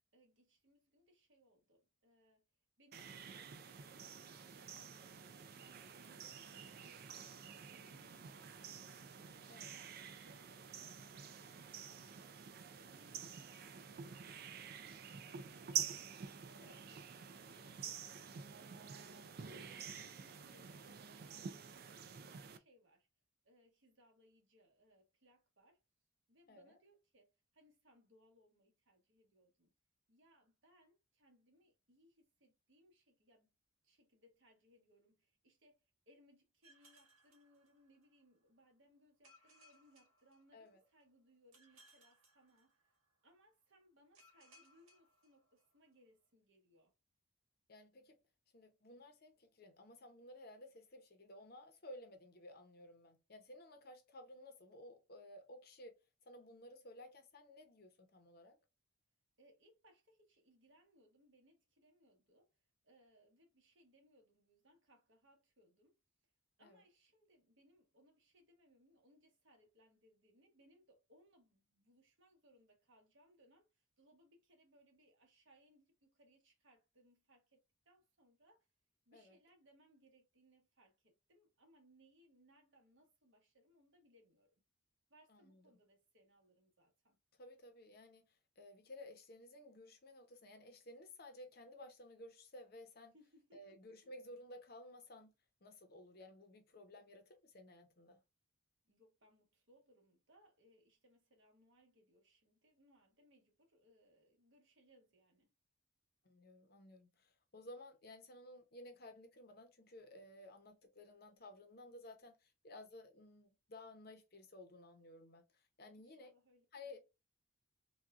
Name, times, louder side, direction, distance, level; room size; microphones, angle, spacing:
voice 1, 0.1-2.4 2.8-10.0 10.2-18.9 19.5-23.1 23.4-25.8 26.3-29.7 30.1-33.5 33.8-43.0 43.2-46.9 59.4-66.0 66.6-78.7 79.0-84.5 85.1-87.2 93.1-94.1 98.8-105.5 116.0-116.7, equal, 60° right, 1.1 m, -70 dB
Birds Chirping, 2.9-22.6, right 8 dB, 45° right, 0.3 m, -48 dB
sound 1, 36.6-38.2 39.2-41.0 41.5-43.2 44.1-45.9, equal, 90° right, 1.2 m, -68 dB
voice 2, 47.7-48.2 48.5-55.9 56.2-58.6 66.6-66.8 79.1-79.4 85.3-85.4 87.4-88.3 88.6-93.1 93.5-95.3 95.6-98.2 106.2-116.3 116.7-117.0, left 1 dB, 45° left, 0.7 m, -56 dB
4.0 x 2.3 x 2.4 m
head